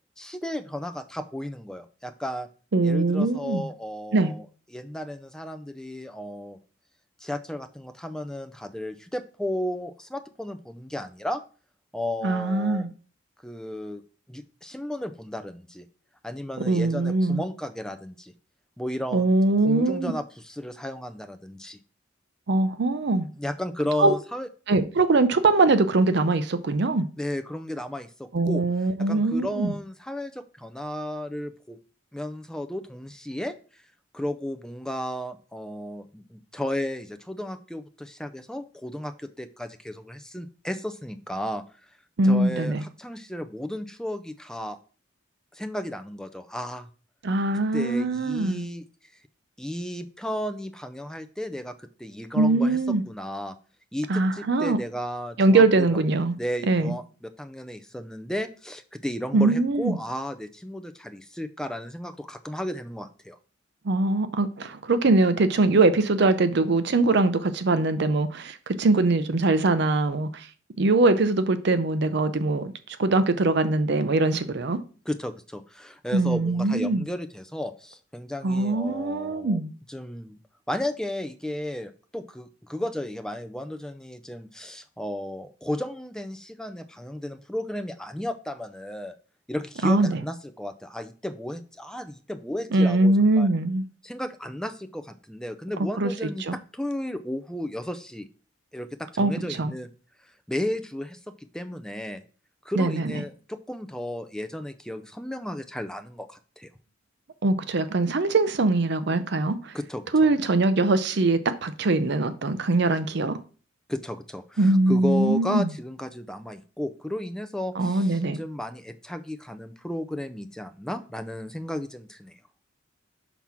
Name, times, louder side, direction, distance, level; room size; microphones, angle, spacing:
voice 1, 0.2-2.5 2.8-4.4 4.7-6.6 7.2-11.4 11.9-12.9 13.4-14.0 14.3-15.9 16.2-18.3 18.8-19.3 19.6-21.8 23.4-24.5 27.2-28.6 29.1-31.8 32.1-33.5 34.1-41.6 42.2-44.8 45.5-46.9 47.7-48.8 49.6-52.8 53.1-53.5 53.9-56.0 56.4-63.4 75.1-79.6 79.9-80.4 80.7-89.1 89.5-93.5 94.0-98.3 98.7-99.9 100.2-101.2 101.5-102.2 102.6-106.7 109.7-110.0 113.9-122.4, left 1 dB, 5° left, 0.4 m, -34 dB
voice 2, 2.7-3.7 4.1-4.3 12.2-12.9 16.6-17.4 19.1-20.1 22.5-23.3 24.0-24.1 24.7-27.1 28.3-29.7 42.2-42.8 47.2-48.7 52.3-53.0 54.1-54.8 55.4-56.4 56.7-56.9 59.3-60.0 63.8-70.5 70.8-72.7 73.0-74.8 76.1-77.1 78.4-79.7 89.8-90.2 92.7-93.8 96.0-96.5 99.2-99.7 102.7-103.2 107.4-109.8 110.1-113.4 114.6-115.7 117.8-118.4, right 2 dB, 55° right, 0.5 m, -22 dB
5.9 x 3.5 x 5.8 m
head